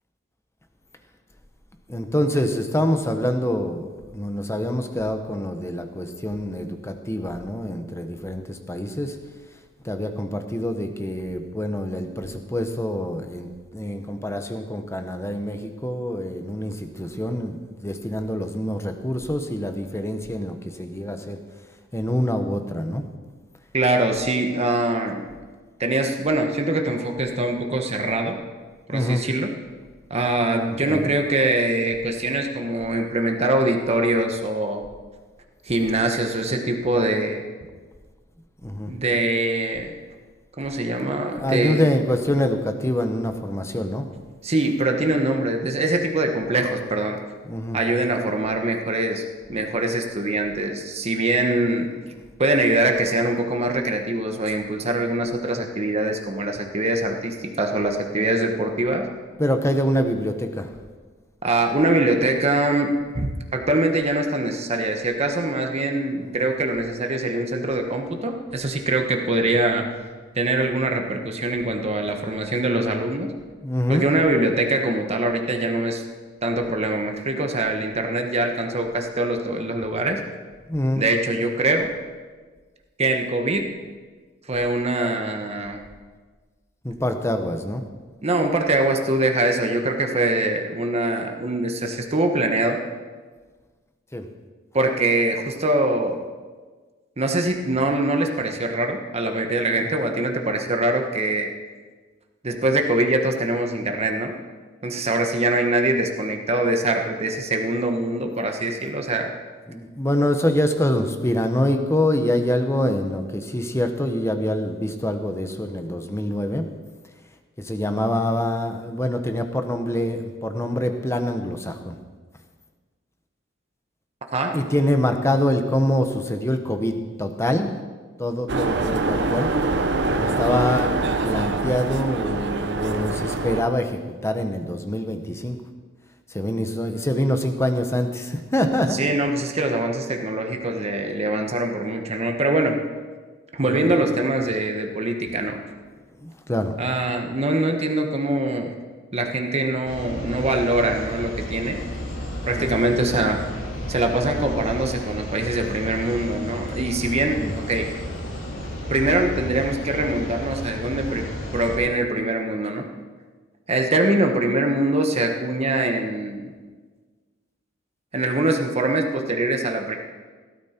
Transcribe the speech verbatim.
Entonces, estábamos hablando, nos habíamos quedado con lo de la cuestión educativa, ¿no? Entre diferentes países. Te había compartido de que, bueno, el presupuesto en, en comparación con Canadá y México en una institución destinando los mismos recursos y la diferencia en lo que se llega a hacer en una u otra, ¿no? Claro, sí. ah, tenías, bueno, siento que tu enfoque está un poco cerrado, por así Ujú. decirlo. Ah, yo no Sí. creo que cuestiones como implementar auditorios o gimnasios o ese tipo de, Ujú. de, ¿cómo se llama? Ayude en De, cuestión educativa en una formación, ¿no? sí, pero tiene un nombre. es- Ese tipo de complejos, perdón, Ujú. ayuden a formar mejores, mejores estudiantes. Si bien pueden ayudar a que sean un poco más recreativos o a impulsar algunas otras actividades como las actividades artísticas o las actividades deportivas. Pero que haya una biblioteca. Ah, una biblioteca mm, actualmente ya no es tan necesaria. Si acaso, más bien creo que lo necesario sería un centro de cómputo. Eso sí creo que podría tener alguna repercusión en cuanto a la formación de los alumnos, porque Ujú. una biblioteca como tal ahorita ya no es tanto problema. ¿Me explico? O sea, el internet ya alcanzó casi todos los, los lugares. De Ujú. hecho, yo creo que el COVID fue una... Un parteaguas, ¿no? No, un parteaguas, tú deja eso. Yo creo que fue una... un- se se estuvo planeado. Sí. Porque justo, no sé si no, no les pareció raro a la mayoría de la gente o a ti no te pareció raro que después de COVID ya todos tenemos internet, ¿no? Entonces ahora sí ya no hay nadie desconectado de esa, de ese segundo mundo, por así decirlo. O sea, Bueno, eso ya es conspiranoico y hay algo en lo que sí es cierto. Yo ya había visto algo de eso en el dos mil nueve, que se llamaba, bueno, tenía por nombre, por nombre Plan Anglosajón. Y ajá, tiene marcado el cómo sucedió el COVID total, todo, todo, todo tal cual. Estaba planteado o se esperaba ejecutar en el dos mil veinticinco. Se vino, se vino cinco años antes. sí, no, pues es que los avances tecnológicos le, le avanzaron por mucho, ¿no? Pero bueno, volviendo a los temas de, de política, ¿no? Claro. Ah, no, no entiendo cómo la gente no, no valora, ¿no? Lo que tiene. Prácticamente, o sea, se la pasan comparándose con los países del primer mundo, ¿no? Y si bien, ok, primero tendríamos que remontarnos a de dónde pri- proviene el primer mundo, ¿no? El término primer mundo se acuña en, en algunos informes posteriores a la, pri-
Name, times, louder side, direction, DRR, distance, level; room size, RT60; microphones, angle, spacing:
voice 1, 1.9-9.2 9.8-21.4 21.9-23.0 28.9-29.2 30.7-31.1 38.6-38.9 41.3-44.1 47.5-47.8 55.5-55.6 59.4-60.7 73.6-74.0 80.7-81.0 86.8-87.8 94.1-94.3 109.7-116.7 117.6-122.0 124.5-127.7 128.2-129.5 130.1-130.9 131.2-135.6 136.3-139.0 143.7-143.9 146.2-146.8 152.5-152.7 157.4-157.5, left 1 dB, 15° left, 6 dB, 1.1 m, -25 dB
voice 2, 23.7-25.3 25.8-28.4 28.9-29.5 30.1-34.8 35.6-37.4 38.9-39.9 40.6-41.9 44.4-47.2 47.7-49.2 49.5-51.9 52.4-59.1 61.4-69.8 70.3-73.3 73.9-76.0 76.4-80.2 81.0-81.9 83.0-83.7 84.5-85.8 88.2-92.8 94.7-96.2 97.2-101.5 102.4-104.3 104.8-109.3 124.3-124.5 138.9-142.8 143.5-145.6 146.8-148.8 149.1-151.8 152.5-153.4 153.9-157.9 158.9-161.3 161.5-162.9 163.7-166.5 168.1-170.0, right 2 dB, 35° right, 4 dB, 1.3 m, -23 dB
sound 1, 128.5-133.6, right 3 dB, 60° right, 0.9 m, -24 dB
sound 2, 149.9-161.8, equal, 80° left, 3.3 m, -32 dB
17.0 x 12.5 x 4.5 m, 1.4 s
head